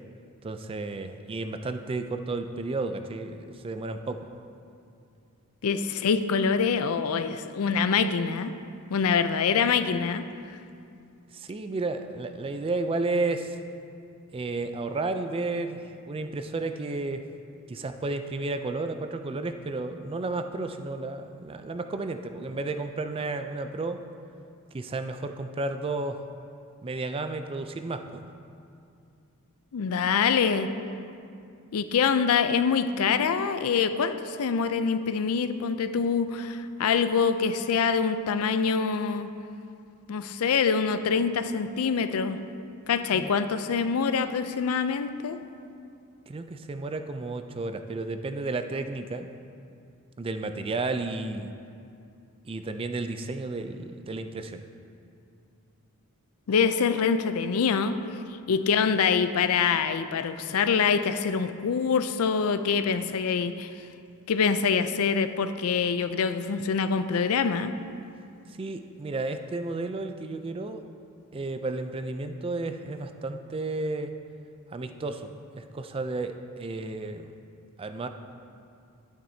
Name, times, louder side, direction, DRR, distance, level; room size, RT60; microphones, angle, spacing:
voice 1, 0.4-4.3 11.3-13.6 14.3-17.2 17.7-24.0 24.7-26.2 26.8-28.3 43.1-43.3 46.3-49.3 50.2-51.5 52.4-54.6 68.6-70.8 71.3-74.1 74.7-77.3 77.8-78.1, right 3 dB, 25° right, 8 dB, 0.3 m, -32 dB
voice 2, 5.6-8.6 8.9-10.3 29.7-30.7 31.7-39.3 40.1-42.4 42.9-45.4 56.5-58.0 58.5-63.7 64.3-67.8, left 6 dB, 70° left, 11 dB, 0.4 m, -25 dB
11.5 x 8.9 x 2.7 m, 2.5 s
head